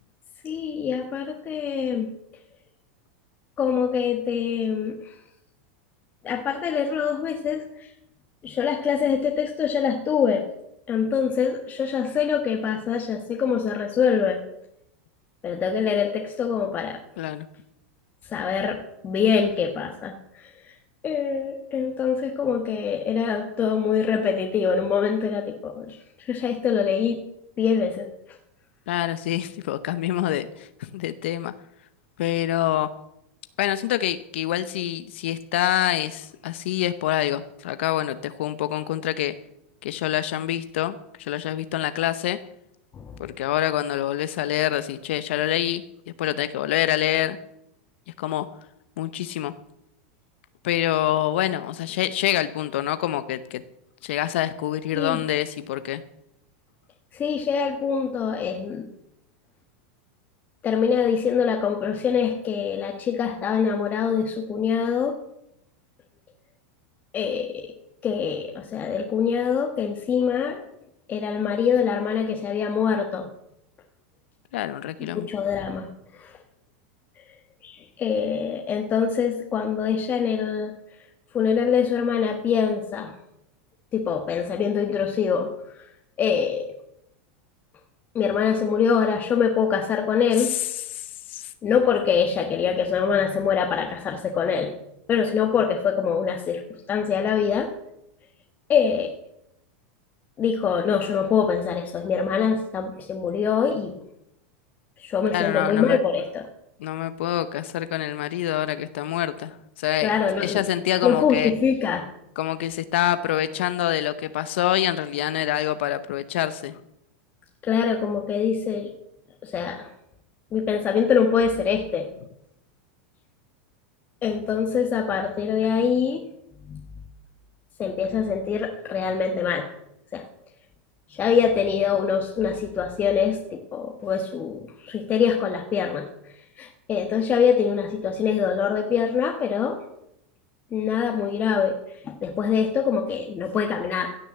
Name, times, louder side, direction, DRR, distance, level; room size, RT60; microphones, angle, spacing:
voice 1, 0.4-2.1 3.6-5.2 6.2-7.9 8.4-10.5 10.9-14.4 15.4-17.0 18.3-20.7 21.0-27.2 27.6-28.4 42.9-43.1 54.9-55.2 57.1-58.8 60.6-65.1 67.1-67.7 68.0-70.7 71.1-73.3 75.0-76.4 77.6-80.7 81.3-83.1 83.9-85.9 86.2-86.7 88.1-90.5 91.6-94.7 95.1-96.6 96.9-97.7 98.7-99.1 100.4-104.0 105.0-106.5 110.0-110.6 111.0-112.0 117.6-118.9 119.4-119.9 120.5-122.1 124.2-126.2 126.7-126.8 127.8-129.7 130.1-130.2 131.1-139.8 140.7-144.1, left 7 dB, 25° left, 2 dB, 1.4 m, -24 dB
voice 2, 28.9-31.5 32.2-32.9 33.6-39.3 39.8-42.4 43.2-45.8 46.2-47.4 48.2-48.5 49.0-49.5 50.6-53.6 54.0-56.0 74.5-75.3 90.4-90.7 90.9-91.5 105.3-106.0 106.8-110.1 110.4-111.5 112.4-116.8, left 13 dB, 75° left, 12 dB, 0.7 m, -26 dB
15.5 x 6.8 x 7.8 m, 0.79 s
supercardioid pair, 135°, 6 cm